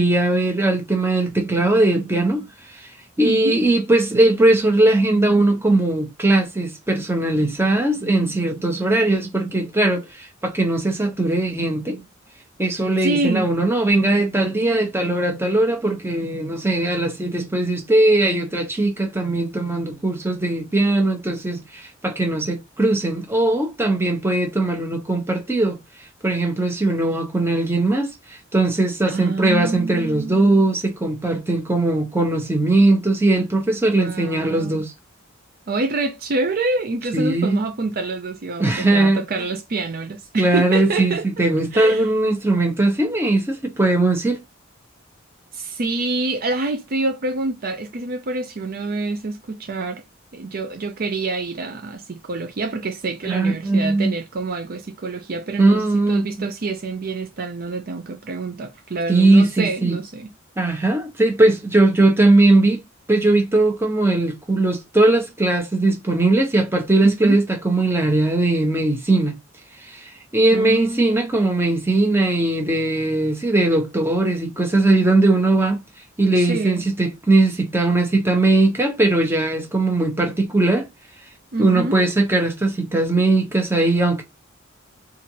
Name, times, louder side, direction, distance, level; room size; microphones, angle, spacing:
voice 1, 0.0-2.4 3.2-12.0 12.6-25.8 26.2-28.1 28.5-34.9 37.1-37.6 38.6-39.2 40.4-44.4 53.2-54.1 55.6-56.3 59.1-60.0 60.6-62.8 63.1-69.3 69.8-70.0 70.3-75.8 76.2-80.9 81.6-84.2, right 2 dB, 10° right, 1.0 m, -19 dB
voice 2, 3.2-3.6 13.0-13.5 29.0-30.7 33.9-34.8 35.7-41.3 41.7-42.1 45.5-50.0 50.3-60.3 67.0-67.4 70.5-71.3 76.4-76.9 81.5-82.1, right 3 dB, 45° right, 0.5 m, -27 dB
4.2 x 2.5 x 3.0 m
head